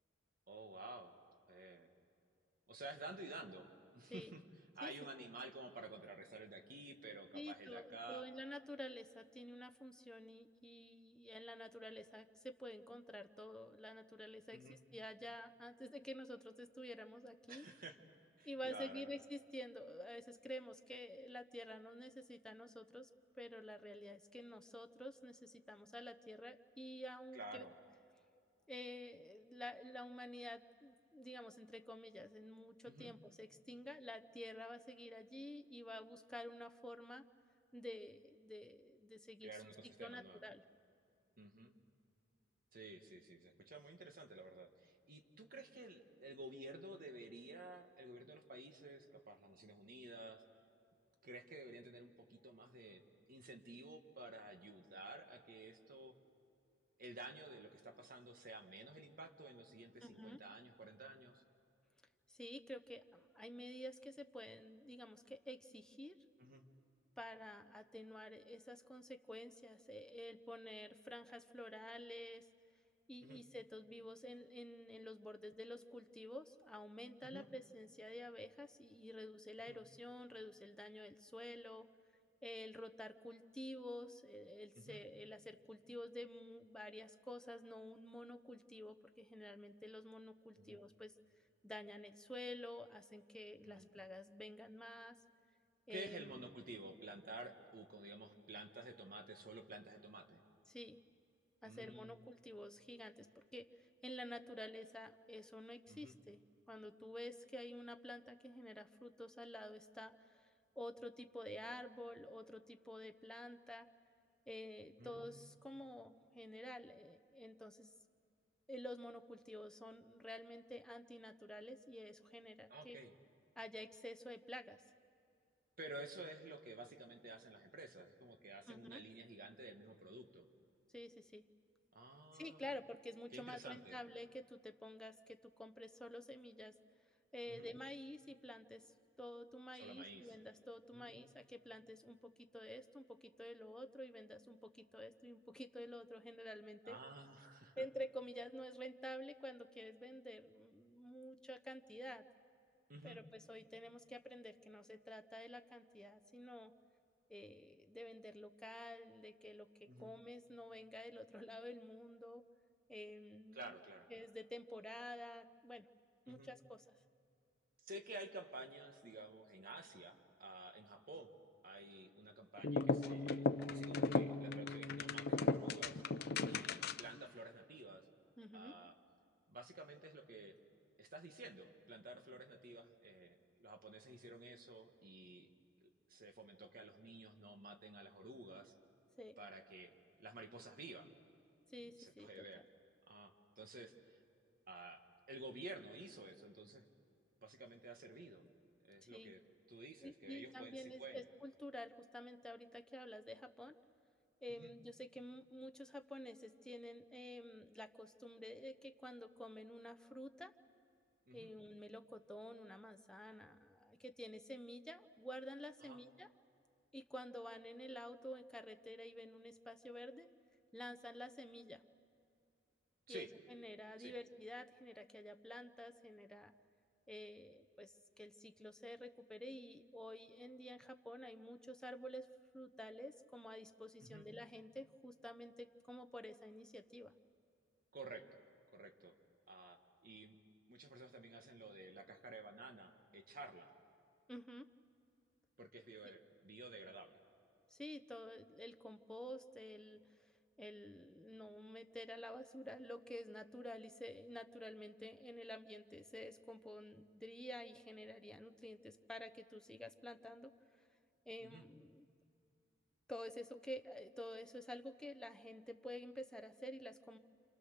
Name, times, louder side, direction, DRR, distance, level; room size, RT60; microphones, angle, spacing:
voice 1, 0.5-1.2 1.5-1.9 2.7-3.7 3.9-4.4 4.7-8.2 14.5-14.8 17.5-18.0 18.4-19.1 27.3-27.7 32.9-33.1 39.4-40.4 41.4-41.8 42.7-50.4 51.2-56.1 57.0-61.4 66.4-66.6 73.2-73.4 77.2-77.5 79.7-79.8 84.7-85.0 90.5-90.8 93.6-93.9 95.9-100.4 101.6-102.3 105.9-106.1 115.0-115.5 122.7-123.1 125.8-130.5 131.9-132.7 133.3-134.0 137.5-137.7 139.7-140.3 140.9-141.3 146.8-147.8 152.9-153.2 159.9-160.1 163.5-164.1 166.3-166.5 167.8-171.3 171.6-176.0 176.4-178.1 178.5-178.9 179.5-180.5 181.0-185.5 185.8-188.7 189.4-189.9 190.2-191.1 191.8-192.6 193.1-194.2 194.7-196.8 197.4-198.4 198.8-199.4 199.7-201.2 204.5-204.7 211.3-211.5 215.8-216.0 223.1-223.3 224.0-224.1 234.0-234.3 237.9-238.3 238.7-239.1 239.5-240.4 240.7-243.7 245.6-247.2 261.4-261.6, right 2 dB, 45° right, 6 dB, 1.6 m, -53 dB
voice 2, 7.3-17.7 18.4-23.1 23.3-27.7 28.7-37.2 37.7-39.6 40.0-40.6 60.0-60.4 62.3-66.2 67.2-72.5 73.1-81.9 82.4-91.1 91.6-95.1 95.9-96.5 100.7-101.0 101.6-106.4 106.7-110.5 110.8-113.9 114.5-117.9 118.7-123.0 123.6-124.8 128.7-129.0 130.9-131.4 132.3-136.7 137.3-138.8 139.2-147.0 147.8-152.2 153.0-156.7 157.3-162.4 162.9-163.8 164.1-165.9 166.3-166.8 178.4-178.7 189.2-189.4 191.7-192.4 199.0-199.3 200.0-203.8 204.4-210.5 211.3-216.3 216.9-220.3 220.7-221.8 223.1-226.5 227.1-232.3 232.5-237.1 244.3-244.7 246.0-246.1 247.7-250.3 250.6-260.5 261.3-262.1 263.1-267.2, left 1 dB, 5° left, 6 dB, 0.8 m, -51 dB
sound 1, 172.6-177.2, left 3 dB, 55° left, 0.7 m, -37 dB
28.0 x 27.0 x 6.6 m, 2.5 s
head